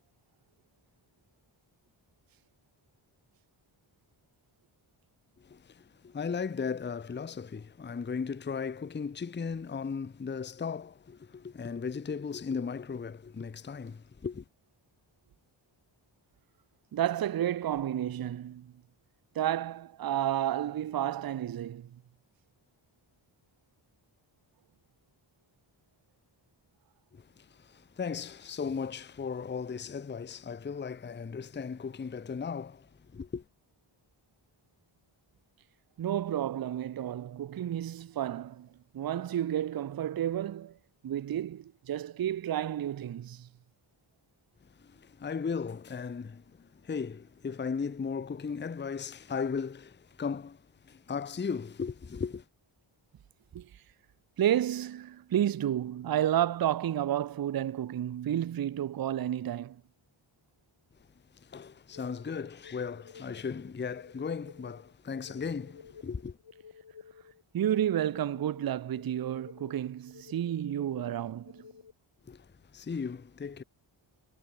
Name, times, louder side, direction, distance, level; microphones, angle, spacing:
voice 1, 5.4-14.4 27.1-33.4 44.8-52.4 61.4-66.4 72.3-72.5 72.7-73.6, left 5 dB, 25° left, 0.6 m, -36 dB
voice 2, 16.9-18.7 19.4-22.0 36.0-38.7 38.9-40.8 41.0-43.5 53.5-53.7 54.4-59.8 67.5-71.6, right 11 dB, 50° right, 0.5 m, -31 dB
sound 1, 61.9-71.9, left 6 dB, 75° left, 5.4 m, -52 dB
wide cardioid pair, 165°, 49 cm